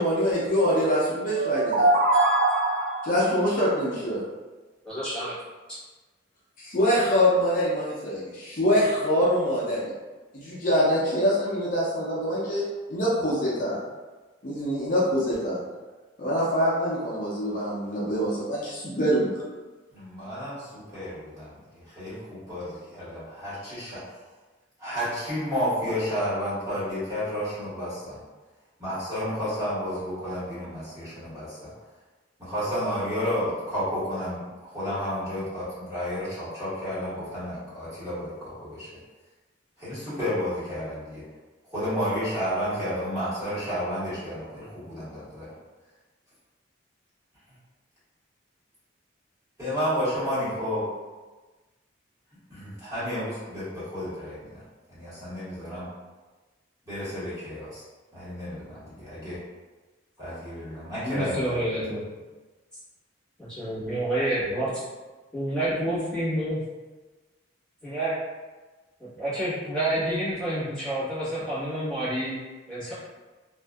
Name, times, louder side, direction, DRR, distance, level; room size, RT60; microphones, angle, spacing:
voice 1, 0.0-1.9 3.0-4.2 6.6-9.8 10.3-12.6 12.9-13.8 14.4-15.6 16.2-19.4, equal, 45° left, -7 dB, 0.5 m, -24 dB
sound 1, 1.3-3.2, right 2 dB, 50° right, 0.4 m, -22 dB
voice 2, 2.1-2.9 4.8-5.3 5.7-5.8 61.0-62.1 63.4-64.8 65.3-66.6 67.8-68.1 69.0-72.4 72.7-72.9, right 1 dB, 5° left, -13 dB, 1.3 m, -29 dB
voice 3, 19.9-21.5 22.0-24.0 24.8-28.2 28.8-31.7 32.4-38.9 39.8-41.2 41.7-45.4 49.6-50.8 52.5-54.4 54.9-55.8 56.9-57.8 58.1-59.4 60.2-61.6, equal, 20° right, -13 dB, 1.4 m, -31 dB
2.6 x 2.5 x 2.3 m, 1.3 s
head